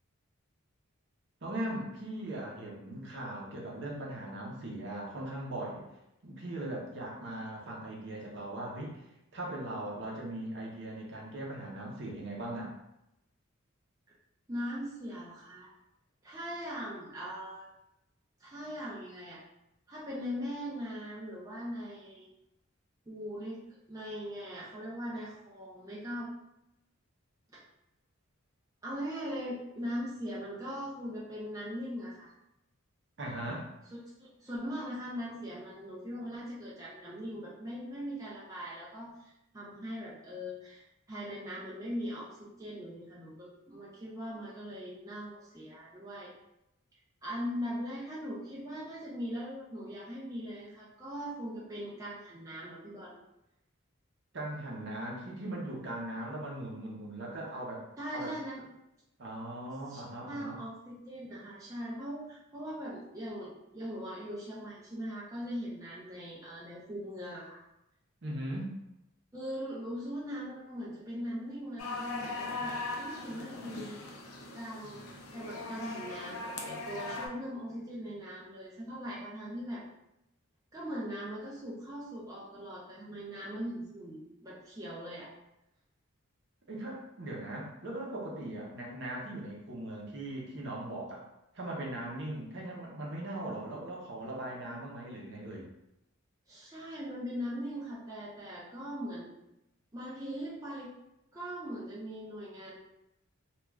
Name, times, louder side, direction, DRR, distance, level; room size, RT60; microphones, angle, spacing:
voice 1, 1.4-5.9 6.2-8.9 9.3-12.7 33.2-33.7 54.3-57.8 58.1-58.3 59.2-60.5 68.2-68.7 86.7-91.2 91.5-95.7, right 1 dB, 55° right, -3 dB, 0.7 m, -39 dB
voice 2, 14.5-15.7 16.2-17.7 18.4-19.4 19.9-22.3 23.1-23.6 23.9-26.3 28.8-32.3 33.9-46.3 47.2-53.2 58.0-58.6 59.9-67.6 69.3-74.0 74.5-79.8 80.7-85.3 96.5-99.3 99.9-100.9 101.3-102.8, equal, 15° right, -7 dB, 0.4 m, -40 dB
sound 1, 71.8-77.3, left 3 dB, 80° left, 0.5 m, -40 dB
2.3 x 2.3 x 3.1 m, 0.87 s
head